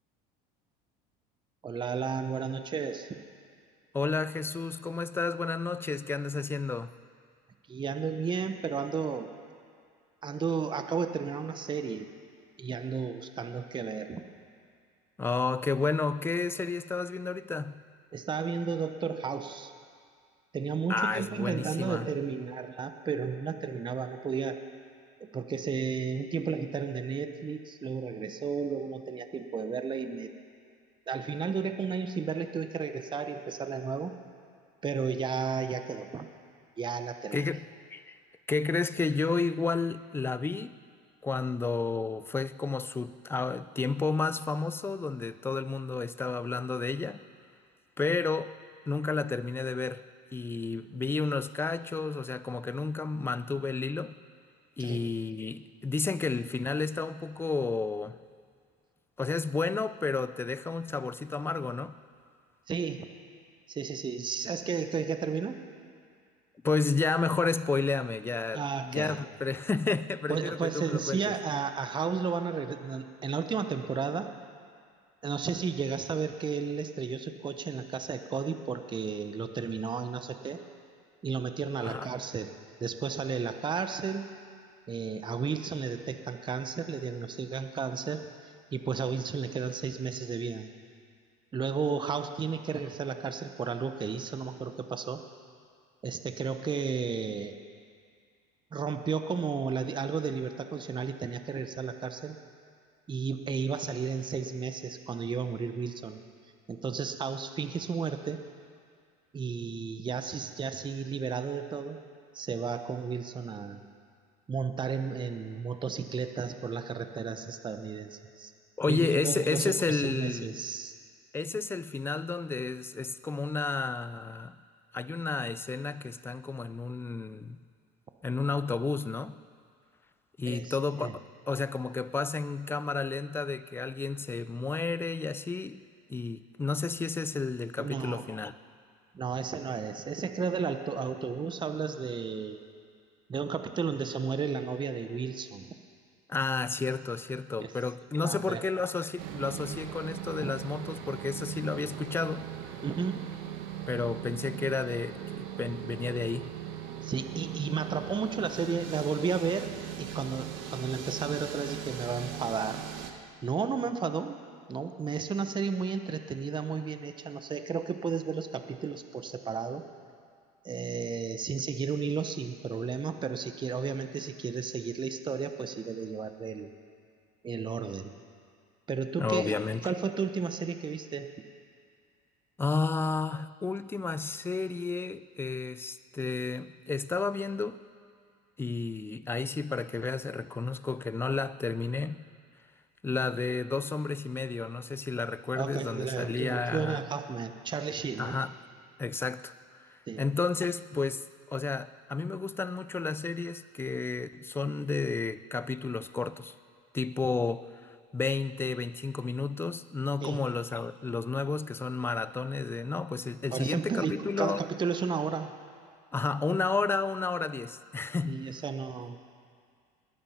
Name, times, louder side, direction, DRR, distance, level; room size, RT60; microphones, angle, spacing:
voice 1, 1.6-3.2 7.7-9.3 10.2-12.1 12.6-14.2 18.1-19.7 20.5-24.6 25.2-30.3 31.1-34.1 34.8-36.3 36.8-37.5 54.8-55.0 62.7-63.1 63.7-65.6 68.5-69.2 70.3-74.3 75.2-80.6 81.2-82.5 82.8-84.3 84.9-88.2 88.7-90.7 91.5-95.2 96.0-97.6 98.7-102.4 103.1-106.2 106.7-108.4 109.3-112.0 112.3-113.8 114.5-118.5 118.9-120.9 130.5-131.2 137.8-138.2 139.1-142.6 143.3-145.7 147.6-147.7 148.2-148.6 150.4-150.5 152.8-153.2 157.0-159.7 160.0-164.4 164.7-169.8 170.6-176.7 177.4-178.1 178.9-179.6 179.8-181.3 195.5-198.4 200.1-200.2 210.2-210.4 213.5-215.5 218.2-219.2, right 6 dB, 20° right, 8 dB, 0.9 m, -33 dB
voice 2, 3.9-6.9 15.2-17.7 20.9-22.1 37.3-37.7 37.9-38.2 38.5-40.8 41.2-47.2 48.0-48.5 48.9-50.0 50.3-54.1 54.8-58.2 59.2-62.0 66.6-71.3 81.8-82.1 118.8-120.6 121.3-124.6 124.9-127.6 128.2-129.4 130.4-131.2 131.5-135.8 136.1-138.5 146.3-152.5 153.9-156.5 179.2-179.9 182.6-187.8 188.6-192.2 193.0-197.0 198.2-198.5 199.0-199.5 199.8-199.9 200.2-206.5 206.9-214.6 216.1-218.5, left 4 dB, 10° left, 15 dB, 0.4 m, -31 dB
sound 1, 149.2-163.1, right 10 dB, 70° right, 1.4 m, -39 dB
20.5 x 8.8 x 5.7 m, 2.1 s
supercardioid pair, 105°, 21 cm